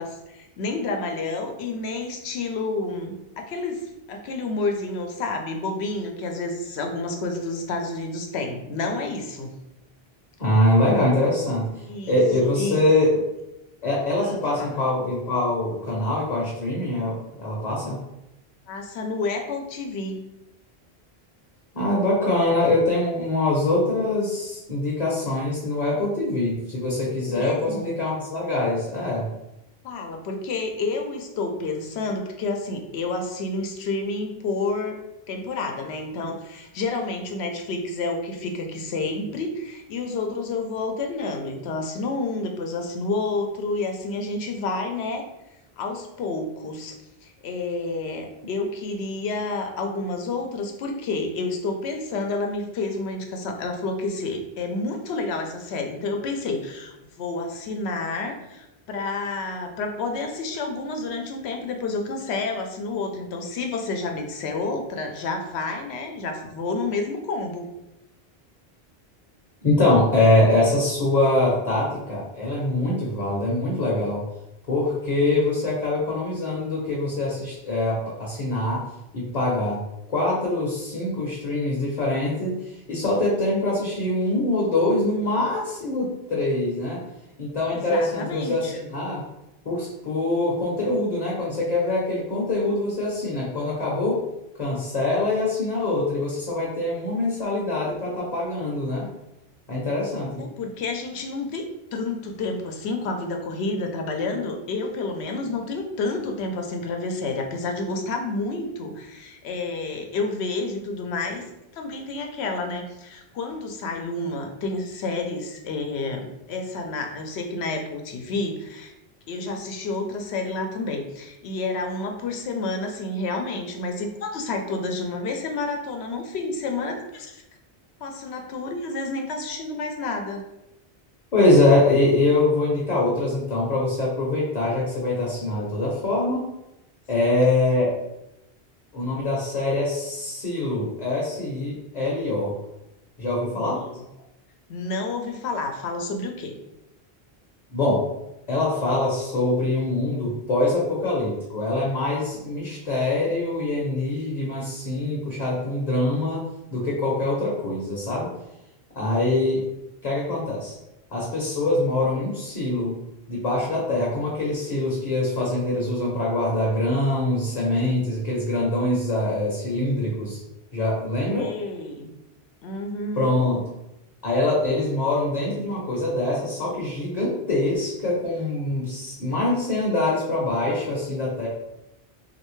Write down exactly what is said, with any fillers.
nem dramalhão e nem estilo aqueles aquele humorzinho, sabe, bobinho que às vezes algumas coisas dos Estados Unidos têm. Não é isso. Ah, legal, interessante. É, e Isso, isso. você, é- ela se passa em qual, em qual canal, em qual streaming ela, ela passa? Passa no Apple T V. Ah, bacana. Eu tenho umas outras indicações no Apple T V. Se você quiser, eu posso Mesmo? indicar umas legais. É. Fala, porque eu estou pensando, porque assim, eu assino streaming por temporada, né? Então, geralmente o Netflix é o que fica aqui sempre e os outros eu vou alternando. Então, eu assino um, depois eu assino outro e assim a gente vai, né, aos poucos. É, eu queria algumas outras, porque eu estou pensando, ela me fez uma indicação, ela falou que esse, é muito legal essa série, então eu pensei, vou assinar para para poder assistir algumas durante um tempo, depois eu cancelo, assino outra. Então, se você já me disser outra, já vai, né? Já vou no mesmo combo. Então, é, essa sua tática, ela é muito válida, é muito legal, porque você acaba economizando do que você assis- é, assinar e pagar quatro, cinco streamings diferentes e só ter tempo para assistir um ou dois, no máximo três, né? Então é interessante você Exatamente. assinar por, por conteúdo, né? Quando você quer ver aquele conteúdo, você assina. Quando acabou, cancela e assina outra. E você só vai ter uma mensalidade para estar pagando, né? É interessante. É porque a gente não tem tanto tempo assim com a vida corrida, trabalhando. Eu, pelo menos, não tenho tanto tempo assim para ver série. Apesar de gostar muito, é, eu vejo e tudo mais. Também tem aquela, né? Quando sai uma, tem séries. É, essa na- eu sei que na Apple T V. Eu já assisti outra série lá também. E era uma por semana, assim, realmente. Mas e quando sai todas de uma vez, você maratona num fim de semana, depois você fica com a assinatura e às vezes nem tá assistindo mais nada. Pois é, e- eu vou indicar outras então para você aproveitar, já que você vai estar assinado de toda forma. Certo. É, o nome da série é Silo, S I L O. Já ouviu falar? Isso. Não ouvi falar. Fala sobre o quê? Bom, ela fala sobre um mundo pós-apocalíptico. Ela é mais mistério e enigma, assim, puxado com drama do que qualquer outra coisa, sabe? Aí, o que é que acontece? As pessoas moram em um silo debaixo da terra, como aqueles silos que os fazendeiros usam para guardar grãos, sementes, aqueles grandões eh, cilíndricos. Já lembra? Sei. Uhum. Pronto. Aí ela- eles moram dentro de uma coisa dessa, só que gigantesca, com mais de cem andares para baixo, assim, da terra.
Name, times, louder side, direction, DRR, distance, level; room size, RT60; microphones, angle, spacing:
voice 1, 0.0-9.5 11.9-12.8 14.2-14.8 18.7-20.2 27.3-27.9 29.8-35.0 35.3-45.3 45.8-47.0 47.2-67.7 87.6-88.8 100.4-111.5 111.7-118.9 119.3-127.4 128.0-130.4 143.5-143.9 144.7-146.5 159.0-159.1 171.2-172.1 172.6-173.5, left 3 dB, 90° left, 3 dB, 0.9 m, -30 dB
voice 2, 10.4-11.7 12.1-13.1 13.8-18.0 21.7-29.3 69.6-74.2 74.7-78.8 79.1-79.8 80.1-82.6 82.9-87.0 87.4-89.2 89.6-94.2 94.6-99.1 99.7-100.4 131.3-136.4 137.1-137.9 138.9-142.5 143.2-143.8 147.7-148.0 148.5-158.3 159.0-159.6 160.0-160.8 161.1-163.0 163.3-170.4 170.7-171.5 173.2-173.6 174.2-181.5, left 2 dB, 45° left, -4 dB, 0.7 m, -23 dB
3.1 x 2.7 x 3.1 m, 0.91 s
omnidirectional pair, 1.1 m